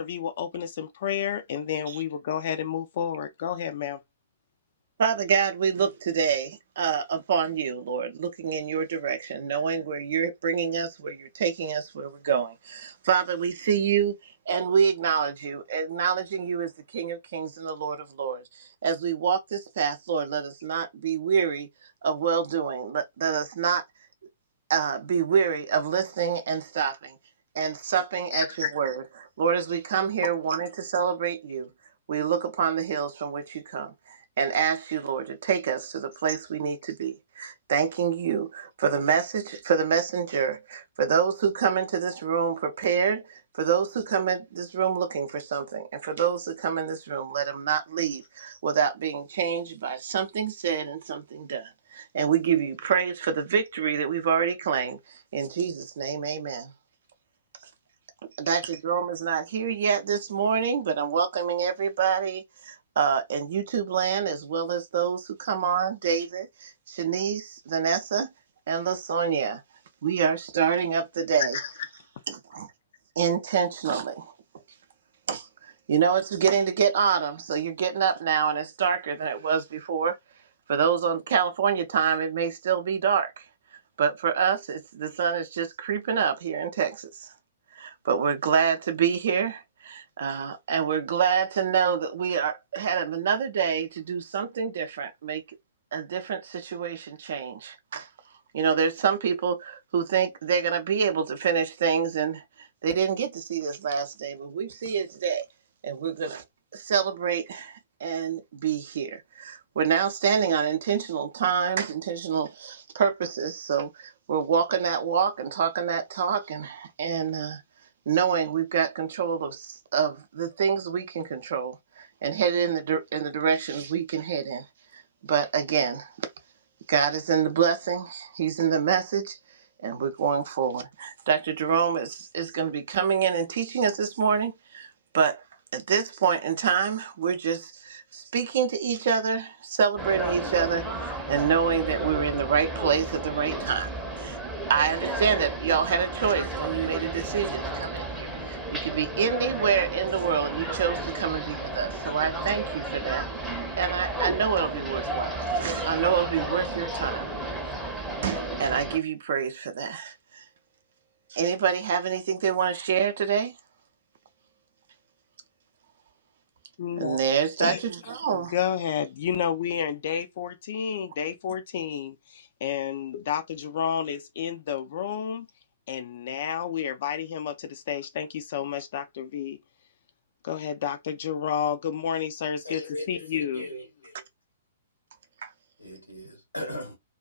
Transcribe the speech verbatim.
V will open us in prayer, and then we will go ahead and move forward. Go ahead, ma'am. Father God, we look today uh, upon you, Lord, looking in your direction, knowing where you're bringing us, where you're taking us, where we're going. Father, we see you and we acknowledge you, acknowledging you as the King of Kings and the Lord of Lords. As we walk this path, Lord, let us not be weary of well-doing. Let, let us not uh, be weary of listening and stopping and supping at your word. Lord, as we come here wanting to celebrate you, we look upon the hills from which you come and ask you, Lord, to take us to the place we need to be. Thanking you for the message, for the messenger, for those who come into this room prepared, for those who come in this room looking for something, and for those who come in this room, let them not leave without being changed by something said and something done. And we give you praise for the victory that we've already claimed. In Jesus' name, amen. Doctor Jerome is not here yet this morning, but I'm welcoming everybody uh, in YouTube land, as well as those who come on, David, Shanice, Vanessa, and LaSonia. We are starting up the day intentionally. You know, it's getting to get autumn, so you're getting up now, and it's darker than it was before. For those on California time, it may still be dark. But for us, it's the sun is just creeping up here in Texas. But we're glad to be here, uh, and we're glad to know that we are had another day to do something different, make a different situation change. You know, there's some people who think they're going to be able to finish things, and they didn't get to see this last day, but we see it today, and we're going to celebrate and be here. We're now standing on intentional times, intentional purposes, so we're walking that walk and talking that talk, and and uh, knowing we've got control of of the things we can control and head in the in the directions we can head in. But again, God is in the blessing, he's in the message, and we're going forward. Doctor Jerome is, is going to be coming in and teaching us this morning, but at this point in time, we're just speaking to each other, celebrating each other, and knowing that we're in the right place at the right time. I understand that y'all had a choice when you made a decision. You could be anywhere in the world, and you chose to come and be with us. So I thank you for that. And I, I know it'll be worthwhile. I know it'll be worth your time. And I give you praise for that. Anybody have anything they want to share today? And there's Doctor Jerome. Go ahead. You know, we're in day fourteen, day fourteen, and Doctor Jerome is in the room, and now we're inviting him up to the stage. Thank you so much, Doctor V. Go ahead, Doctor Jerome. Good morning, sir. It's good to see you. It is.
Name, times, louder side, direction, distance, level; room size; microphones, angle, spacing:
voice 1, 0.0-4.0 28.3-28.7 71.4-71.9 166.8-167.2 167.6-167.8 168.3-175.5 175.9-179.6 180.4-183.7, left 8 dB, 50° left, 0.4 m, -30 dB
voice 2, 5.0-14.1 14.5-21.7 22.0-23.8 24.7-27.2 27.5-31.7 32.1-56.7 58.4-68.3 68.7-69.6 70.0-71.6 72.3-72.7 73.2-74.3 75.3-75.5 75.9-80.2 80.7-83.4 84.0-87.3 87.7-95.4 95.9-98.1 98.5-105.4 105.8-106.4 106.7-117.6 118.1-124.6 124.9-125.0 125.3-126.1 126.9-129.4 129.8-135.4 135.7-140.8 141.3-143.9 144.2-144.4 144.7-153.2 153.8-157.3 158.2-160.4 161.3-163.5 167.0-168.5 185.4-185.5, right 7 dB, 55° right, 0.5 m, -26 dB
sound 1, 140.0-159.0, right 2 dB, 5° right, 0.7 m, -33 dB
voice 3, 182.6-184.2 185.8-187.0, left 1 dB, 80° left, 1.0 m, -39 dB
2.3 x 2.3 x 2.2 m
figure-of-eight pair, 115°, 0 cm